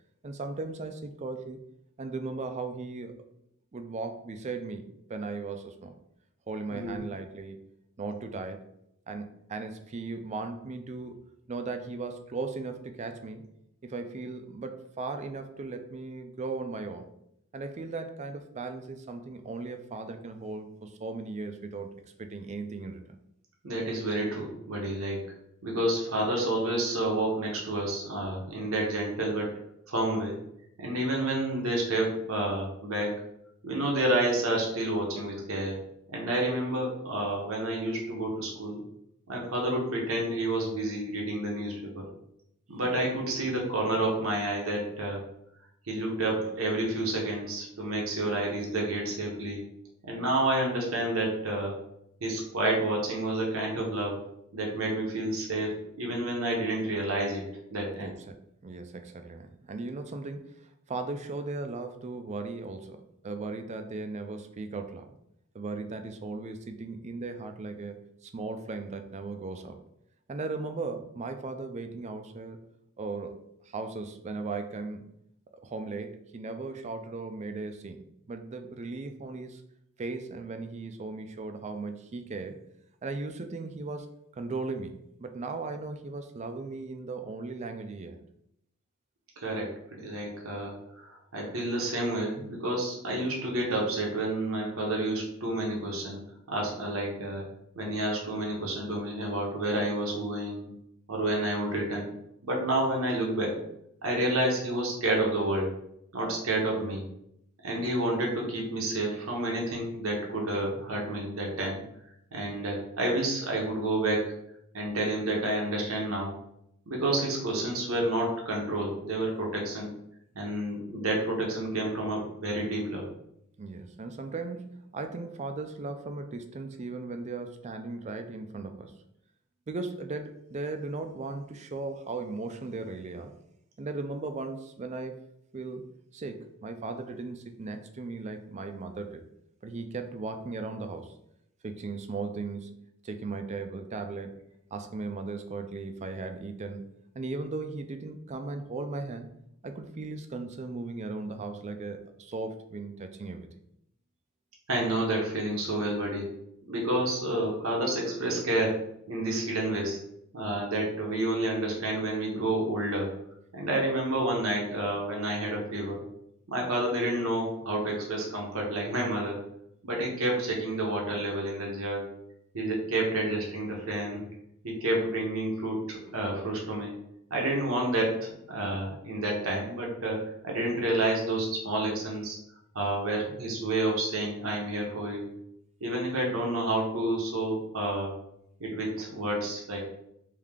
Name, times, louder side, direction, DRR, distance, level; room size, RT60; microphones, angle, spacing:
voice 1, 0.2-1.7 2.0-3.2 3.7-6.0 6.5-7.6 8.0-8.7 9.1-11.2 11.5-13.5 13.8-17.1 17.5-21.9 22.2-23.2 58.0-58.4 58.6-60.5 60.9-65.1 65.5-69.8 70.3-72.6 73.0-73.3 73.7-75.1 75.6-79.6 80.0-82.6 83.0-84.1 84.4-88.2 123.6-128.9 129.7-133.3 133.8-135.3 135.5-139.2 139.6-141.1 141.6-142.7 143.0-144.3 144.7-146.8 147.1-149.3 149.6-153.5, right 3 dB, 35° right, 7 dB, 0.4 m, -37 dB
voice 2, 6.7-7.0 23.6-25.2 25.6-29.5 29.9-30.4 30.8-33.1 33.6-35.7 36.1-38.8 39.3-42.1 42.7-45.2 45.9-49.7 50.0-51.7 52.2-54.2 54.5-57.5 57.7-58.1 89.4-96.2 96.5-97.4 97.7-100.7 101.1-102.2 102.4-103.6 104.0-105.7 106.1-107.0 107.6-111.8 112.3-114.2 114.7-116.3 116.9-119.9 120.3-123.0 154.7-156.4 156.7-158.8 159.1-160.0 160.3-163.1 163.5-166.0 166.5-169.4 169.8-172.1 172.5-174.3 174.6-176.9 177.3-182.4 182.7-185.3 185.8-188.1 188.6-189.8, right 1 dB, 85° right, -1 dB, 1.0 m, -29 dB
3.5 x 2.7 x 3.5 m, 0.75 s
head